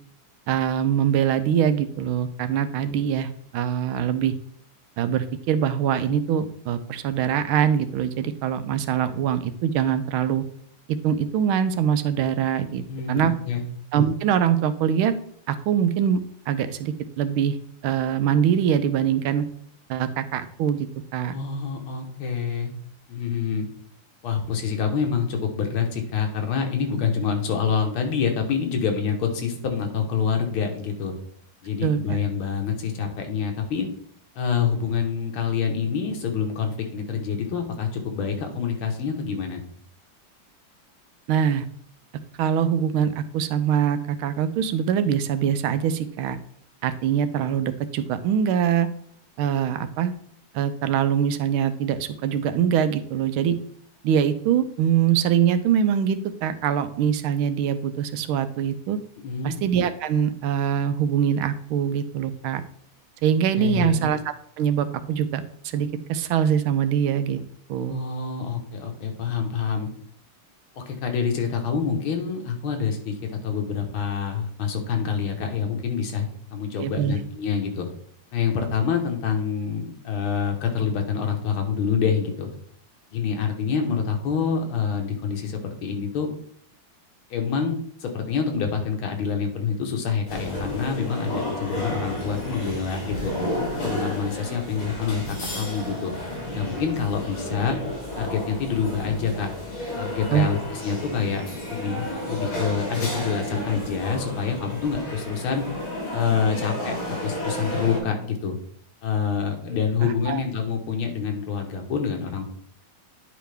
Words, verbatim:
eee, membela dia gitu loh. Karena tadi ya, eee, lebih, eee, berpikir bahwa ini tuh, eee, persaudaraan gitu loh. Jadi kalau masalah uang itu jangan terlalu hitung-hitungan sama saudara gitu. Karena, Mmm, ya. eee, mungkin orang tuaku lihat aku mungkin agak sedikit lebih, eee, mandiri ya dibandingkan, eee, kakakku gitu, Kak. Oh, oke. Mhm mhm. Wah, posisi kamu emang cukup berat sih, Kak, karena ini bukan cuman soal uang tadi ya, tapi ini juga menyangkut sistem atau keluarga gitu. Jadi Betul, Kak. kebayang banget sih capeknya. Tapi, eee, hubungan kalian ini sebelum konflik ini terjadi tuh apakah cukup baik, Kak, komunikasinya atau gimana? Nah, eee, kalau hubungan aku sama kakak aku tuh sebetulnya biasa-biasa aja sih, Kak. Artinya terlalu deket juga enggak, eee, apa, eee, terlalu misalnya tidak suka juga enggak gitu loh. Jadi dia itu, mmm, seringnya tuh memang gitu, Kak, kalau misalnya dia butuh sesuatu itu Mhm. pasti dia akan, eee, hubungin aku gitu loh, Kak. Sehingga ini yang Oke. salah satu penyebab aku juga sedikit kesal sih sama dia gitu. Oh, oke oke, paham paham. Oke, Kak, dari cerita kamu mungkin aku ada sedikit atau beberapa masukan kali ya, Kak, yang mungkin bisa kamu Ya coba boleh. nantinya gitu. Nah, yang pertama tentang, eee, keterlibatan orang tua kamu dulu deh gitu. Gini, artinya menurut aku, eee, di kondisi seperti ini tuh emang sepertinya untuk mendapatkan keadilan yang penuh itu susah ya, Kak, ya, karena memang ada kecenderungan orang tua tuh membela gitu, menormalisasi apa yang dilakukan oleh kakak kamu gitu. Nah, mungkin kalau bisa targetnya tuh dirubah aja, Kak. Target Oh realistisnya tuh kayak lebih lebih ke ada kejelasan aja supaya kamu tuh nggak terus-terusan, eee, capek, nggak terus-terusan terluka gitu. Eee, dan hubungan paham. yang kamu punya dengan keluarga pun dengan orang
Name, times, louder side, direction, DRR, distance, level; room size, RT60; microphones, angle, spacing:
voice 1, 0.5-4.3 5.0-10.4 10.9-13.3 13.9-15.2 15.5-16.2 16.5-17.6 17.8-19.5 19.9-21.3 31.8-32.2 41.3-41.6 42.4-46.4 46.8-48.9 49.4-50.1 50.5-53.6 54.0-59.0 59.4-62.6 63.2-67.4 67.7-68.0 76.8-77.1 91.7-91.8 100.3-100.5 110.0-110.4, right 8 dB, 90° right, 11 dB, 1.5 m, -23 dB
voice 2, 12.9-13.7 21.3-22.7 23.1-23.7 24.2-31.1 31.6-33.9 34.4-39.6 59.2-59.6 63.6-64.0 67.9-69.9 70.8-77.9 78.3-82.5 83.1-86.3 87.3-93.3 93.8-96.1 96.5-97.8 98.2-99.5 100.0-101.4 101.7-105.7 106.1-108.6 109.0-112.5, left 6 dB, 90° left, 4 dB, 2.0 m, -26 dB
sound 1, 90.3-108.0, left 1 dB, 70° left, 3.4 m, -32 dB
10.0 x 4.9 x 3.4 m, 0.62 s
omnidirectional pair, 2.2 m